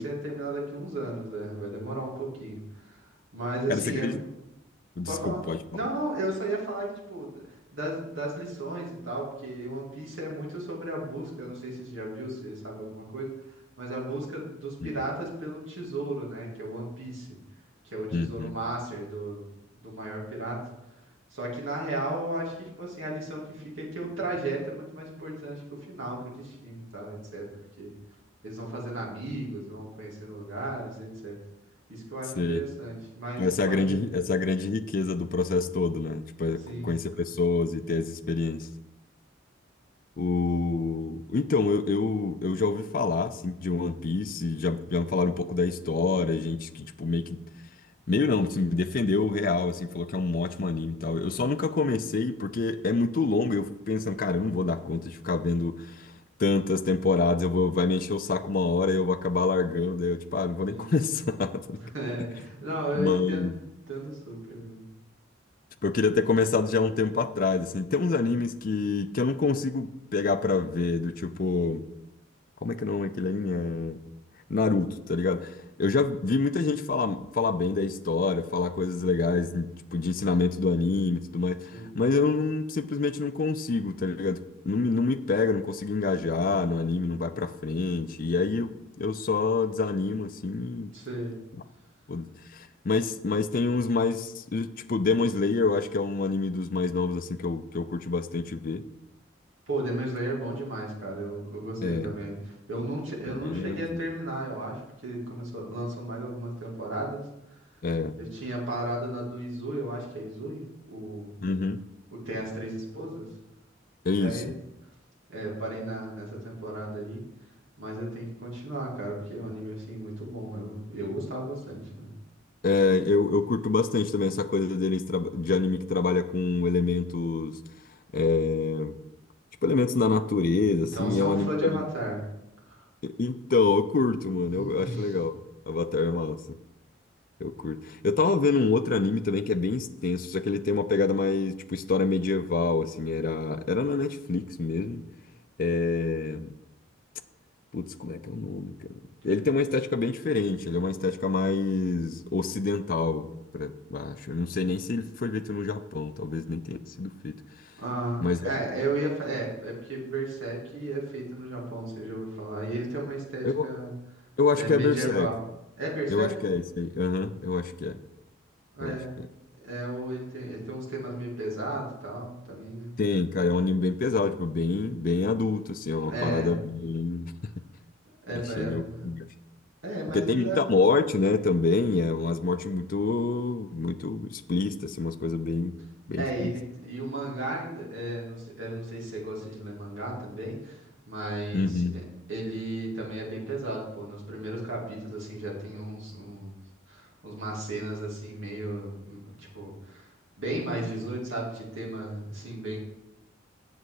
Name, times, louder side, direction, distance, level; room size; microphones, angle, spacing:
voice 1, 0.0-3.0 3.3-4.2 5.0-5.4 5.7-7.4 7.7-13.3 13.8-17.3 17.8-19.4 19.8-20.6 21.3-27.5 27.8-27.9 28.4-31.4 31.9-34.0 36.6-37.0 60.7-61.0 61.8-63.5 63.9-64.8 81.7-81.9 90.9-91.3 99.7-107.2 108.2-111.3 112.1-113.3 114.2-114.5 115.3-117.2 117.8-122.1 130.9-132.2 132.7-132.8 134.5-135.1 157.8-163.9 164.5-165.4 165.8-166.3 168.7-169.1 169.6-173.0 176.0-176.5 178.2-179.1 179.8-180.6 186.2-190.8 191.1-192.0 192.3-196.6 196.9-200.1 200.4-202.8, right 1 dB, 80° right, 2.7 m, -34 dB
voice 2, 3.7-4.2 5.0-5.6 14.8-14.9 18.1-18.5 32.4-32.6 33.4-38.7 40.2-47.4 48.1-56.1 56.4-61.8 63.0-63.5 65.8-71.8 72.6-74.0 74.5-90.9 92.1-98.8 101.8-102.1 103.3-104.0 107.8-108.2 111.4-111.8 114.0-114.4 122.6-127.5 128.1-129.0 129.6-131.9 133.0-135.3 135.7-136.4 137.4-145.0 145.6-146.5 147.7-157.3 158.2-158.4 163.4-163.7 164.4-165.3 166.1-168.0 168.8-169.0 173.0-177.3 178.6-179.3 180.1-185.8 186.1-186.5 191.5-192.0, left 4 dB, 45° left, 0.4 m, -27 dB
7.9 x 7.2 x 4.8 m
head